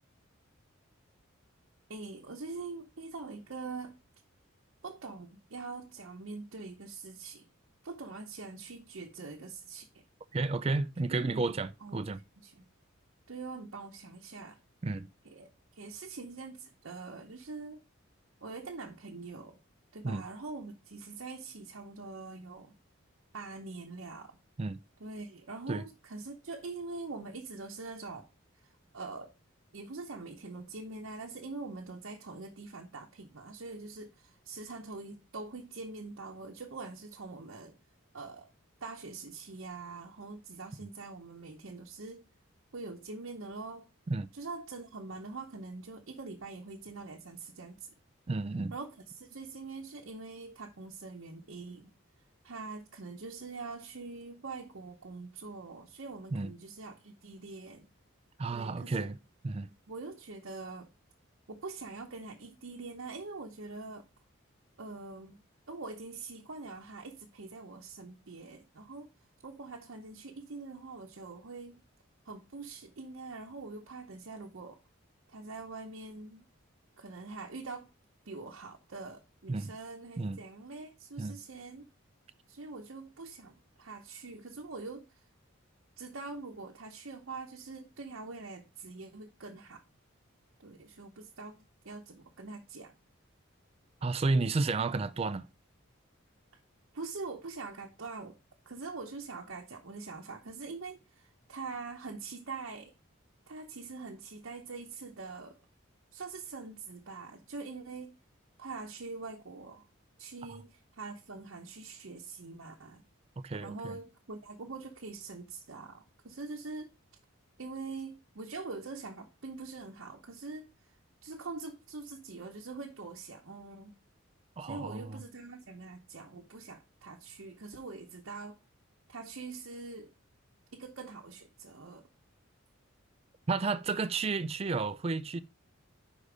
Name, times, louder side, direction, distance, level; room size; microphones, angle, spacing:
voice 1, 1.9-3.9 4.8-7.5 7.8-10.0 11.1-11.5 11.8-12.1 12.4-12.6 13.3-14.6 15.2-17.8 18.4-19.6 19.9-22.8 23.3-24.4 25.0-28.3 28.5-29.3 29.7-37.8 38.1-38.5 38.8-42.3 42.7-43.9 44.3-47.9 48.7-51.9 52.4-57.9 58.5-59.1 59.9-60.9 61.5-64.1 64.8-65.4 65.7-69.1 69.4-71.8 72.3-74.8 75.3-76.5 77.0-77.9 78.3-81.9 82.5-85.2 86.0-89.8 90.6-92.9 96.9-98.4 98.7-102.9 103.5-105.6 106.1-108.1 108.6-109.9 110.2-113.0 113.5-116.9 117.6-120.9 121.2-124.0 124.6-128.6 129.1-130.1 130.7-132.0, right 3 dB, 65° right, 0.8 m, -44 dB
voice 2, 10.3-12.2 14.8-15.1 20.0-20.2 24.6-24.8 25.7-25.8 40.8-40.9 44.1-44.3 48.3-48.7 56.3-56.5 58.4-59.2 59.4-59.7 79.5-79.7 80.2-80.4 81.2-81.4 94.0-95.5 113.4-114.0 124.6-125.2 133.5-135.4, right 3 dB, 30° right, 0.3 m, -32 dB
5.4 x 5.0 x 4.9 m
head